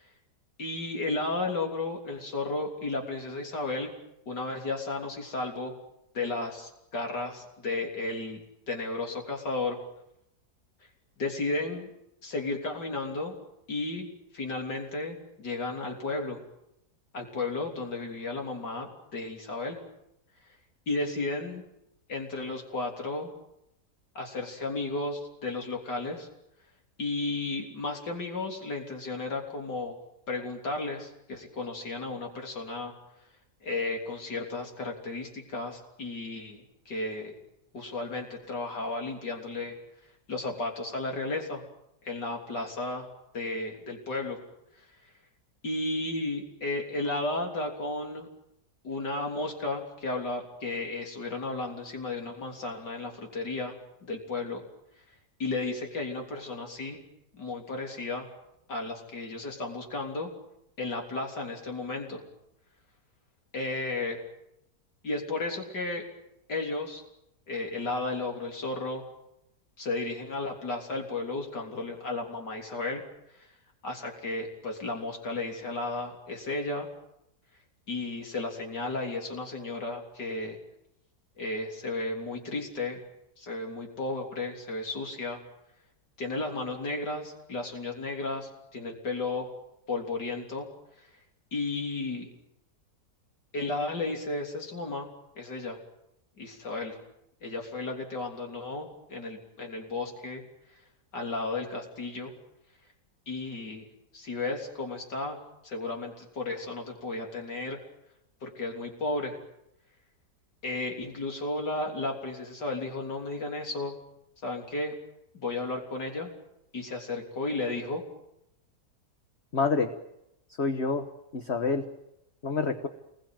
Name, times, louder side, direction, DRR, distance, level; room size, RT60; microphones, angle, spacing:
voice 1, 0.6-3.9 4.3-5.7 6.1-8.4 8.7-9.8 11.2-11.9 12.2-13.4 13.7-14.1 14.3-16.4 17.1-19.8 20.9-21.6 22.1-23.3 24.2-26.3 27.0-30.0 30.3-32.9 33.6-37.3 37.7-39.8 40.3-41.6 42.0-43.1 43.3-44.4 44.8-44.9 45.6-48.3 48.8-54.6 55.4-57.0 57.3-58.3 58.7-60.3 60.8-62.2 63.5-64.2 65.0-66.0 66.5-67.0 67.5-69.0 69.8-73.0 73.3-73.5 73.8-76.9 77.9-80.6 81.4-83.0 83.4-85.4 86.2-89.5 89.9-90.7 91.0-91.1 91.5-92.3 93.5-95.1 95.4-95.8 96.4-97.0 97.4-100.4 100.7-100.8 101.1-102.3 103.3-103.9 104.1-105.4 105.6-107.8 108.4-109.3 110.6-114.0 114.4-114.9 115.3-116.3 116.7-118.0, left 2 dB, 85° left, 2 dB, 4.0 m, -33 dB
voice 2, 119.5-119.9 120.6-121.1 121.3-121.8 122.4-122.9, left 4 dB, 45° left, 7 dB, 1.5 m, -27 dB
28.5 x 21.5 x 9.2 m, 0.84 s
omnidirectional pair, 1.8 m